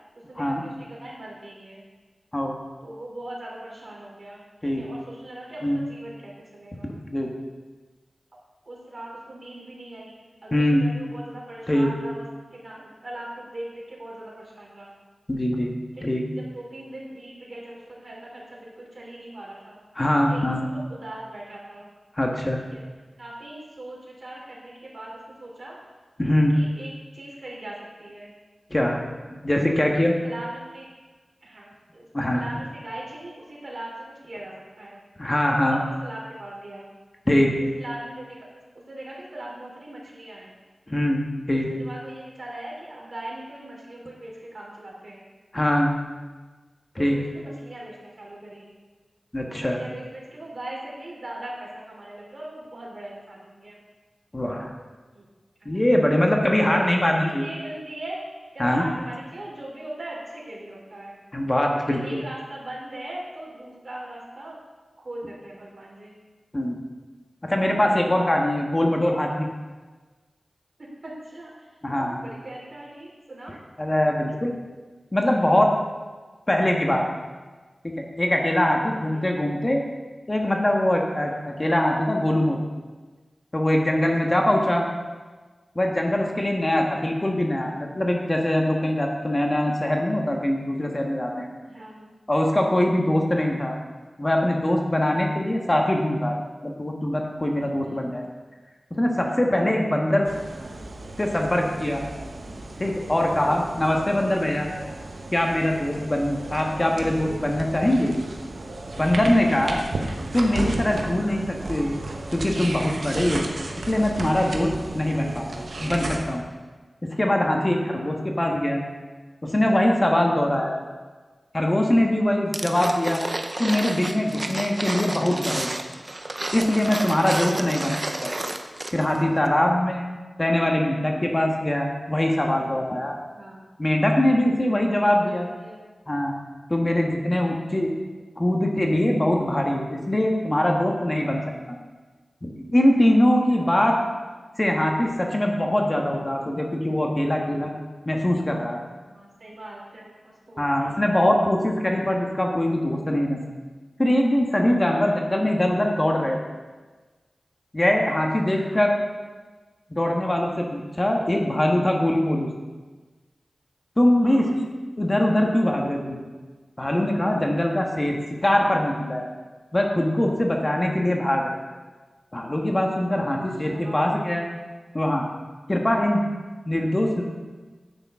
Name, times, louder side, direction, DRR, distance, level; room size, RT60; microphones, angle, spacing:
voice 1, 0.3-1.8 2.8-6.9 8.7-10.1 10.4-12.2 12.5-14.9 16.0-19.8 20.3-21.8 22.7-22.8 23.2-25.8 26.5-28.3 30.2-30.9 31.4-32.1 32.3-35.0 35.5-36.9 37.8-38.5 38.7-40.5 41.7-45.3 47.0-48.7 49.5-53.8 55.1-55.2 55.6-55.8 56.6-58.2 58.5-61.2 61.7-64.6 65.0-66.2 70.8-73.6 78.6-79.4 81.2-81.4 84.2-84.4 86.1-86.4 88.7-88.9 91.7-92.1 97.8-98.1 117.9-118.1 122.6-122.7 133.3-133.6 134.6-134.7 135.0-135.3 135.6-135.8 143.5-143.7 149.1-150.9 154.9-155.1 158.5-158.7 164.2-164.4 168.0-168.1 173.2-173.4 173.7-174.1 175.9-176.2, right 1 dB, 60° right, -3 dB, 3.1 m, -40 dB
voice 2, 10.5-10.8 11.7-11.9 15.3-15.7 16.0-16.2 19.9-20.6 22.2-22.6 26.2-26.6 28.7-29.0 29.4-30.2 32.1-32.4 35.2-35.8 37.3-37.5 40.9-41.7 45.5-45.9 46.9-47.2 49.3-49.8 54.3-54.7 55.6-57.4 58.6-58.9 61.3-62.2 66.5-66.8 67.4-69.5 71.8-72.2 73.8-74.5 75.1-75.7 76.5-77.0 78.2-79.8 80.3-82.6 83.5-84.9 85.7-91.5 92.3-93.7 94.2-96.3 96.6-98.2 98.9-100.3 101.2-102.0 102.8-104.7 105.3-108.1 108.9-109.8 110.3-112.0 112.3-113.5 113.8-115.5 115.8-116.4 117.2-118.8 119.4-120.8 121.5-123.2 123.6-125.7 126.5-127.9 128.2-128.3 128.9-130.1 130.4-133.2 133.8-135.5 136.1-136.3 136.7-137.9 138.4-141.4 141.7-141.8 142.4-143.9 144.6-147.7 148.0-148.8 150.6-153.5 154.0-156.4 157.7-159.0 159.9-162.5 164.0-164.7 165.0-166.2 166.8-169.3 169.7-171.4 172.3-174.5 174.9-175.2 175.7-176.2 176.6-177.2, left 1 dB, 30° left, 1 dB, 1.5 m, -22 dB
sound 1, 100.3-116.2, right 2 dB, 75° right, 1.1 m, -34 dB
sound 2, 122.5-129.2 129.4-129.5, right 1 dB, 40° right, 0.8 m, -31 dB
10.0 x 8.9 x 3.7 m, 1.3 s
cardioid pair, 40°, 0 cm